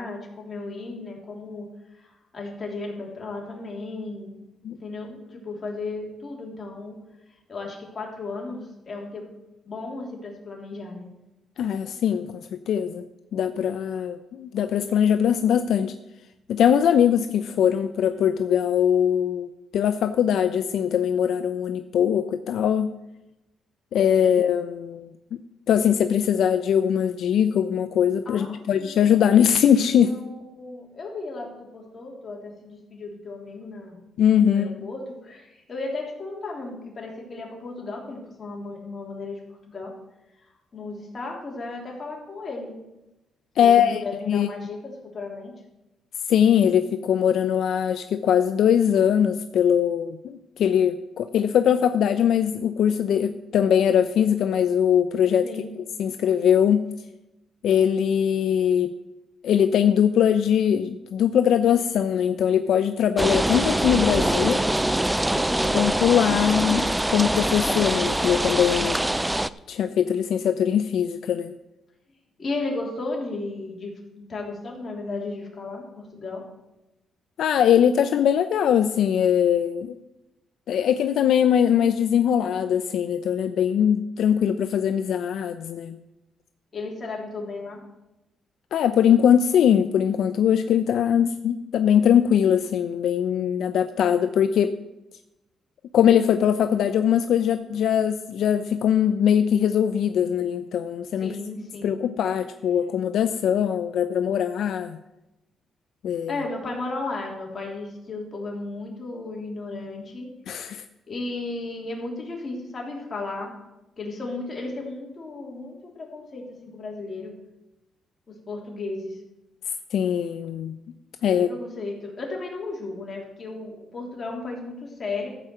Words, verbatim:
de como eu ir, né, como a juntar dinheiro pra ir pra lá também, entendeu? Tipo, fazer tudo. Então, eu acho que quatro anos é um tempo bom, assim, pra se planejar, né? Ah, sim, com certeza. Dá pra, dá pra se planejar bas- bastante. Eu tenho alguns amigos que foram pra Portugal pela faculdade, assim, também moraram um ano e pouco e tal. Então, assim, se você precisar de algumas dicas, alguma coisa, a gente Ah, pode te ajudar nesse sentido. eu, eu vi lá que tu postou, tu até se despediu do teu amigo na, no Uhum. aeroporto. Eu ia até te perguntar, mano, porque parecia que ele ia pra Portugal, que ele postou uma, ma- uma bandeira de Portugal nos status. Eu ia até falar com ele, se ele É, pudesse me dar umas dicas futuramente. sim, ele ficou morando lá acho que quase dois anos pelo que ele ele foi pela faculdade, mas o curso dele também era física, mas o projeto que ele Sim. se inscreveu, ele ele tem dupla de dupla graduação, né? Então ele pode trabalhar tanto aqui no Brasil quanto lá como professor, né? Porque ele também tinha feito licenciatura em física, né? E ele gostou de, de, tá gostando, na verdade, de ficar lá em Portugal? Ah, ele tá achando bem legal, assim. É, é que ele também é mais, mais desenrolado, assim, né? Então ele é bem tranquilo pra fazer amizades, né? Ele se adaptou bem lá? É, por enquanto sim. Por enquanto eu acho que ele tá, tá bem tranquilo, assim, bem adaptado, porque como ele foi pela faculdade, algumas coisas já, já, já ficam meio que resolvidas, né? Então você não precisa Sim, se sim. preocupar, tipo, acomodação, lugar pra morar. É, meu pai mora lá. E meu pai disse que o povo é muito ignorante e é muito difícil, sabe, ficar lá. Porque eles são muito, eles têm muito, muito preconceito, assim, com o brasileiro, os portugueses. Sim. Muito É, preconceito. Eu também não julgo, né? Porque o Portugal é um país muito sério.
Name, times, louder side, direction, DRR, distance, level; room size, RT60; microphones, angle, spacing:
voice 1, 0.0-1.7 2.0-4.3 4.7-7.0 7.5-9.4 9.7-11.1 28.2-29.0 29.9-34.0 34.5-39.4 39.7-39.9 40.7-42.8 43.6-45.5 55.4-55.7 65.3-65.8 68.8-69.1 72.4-76.4 86.7-87.8 101.2-102.2 106.3-110.3 111.1-113.5 114.0-117.3 118.3-119.2 121.2-125.3, left 3 dB, 30° left, -1 dB, 3.1 m, -35 dB
voice 2, 11.6-13.1 13.3-15.9 16.5-22.9 23.9-25.4 25.7-30.1 34.2-34.7 43.6-44.0 44.3-44.5 46.3-55.5 55.8-56.9 57.6-58.9 59.4-64.6 65.7-69.0 69.7-71.6 77.4-80.0 80.7-86.0 88.7-94.8 95.9-101.3 101.8-105.0 106.0-106.3 110.5-110.8 119.9-120.8 121.2-121.5, left 9 dB, 70° left, 10 dB, 0.5 m, -21 dB
sound 1, 63.2-69.5, right 1 dB, 10° right, 0.3 m, -24 dB
13.5 x 5.0 x 7.6 m, 0.96 s
cardioid pair, 115°, 0 cm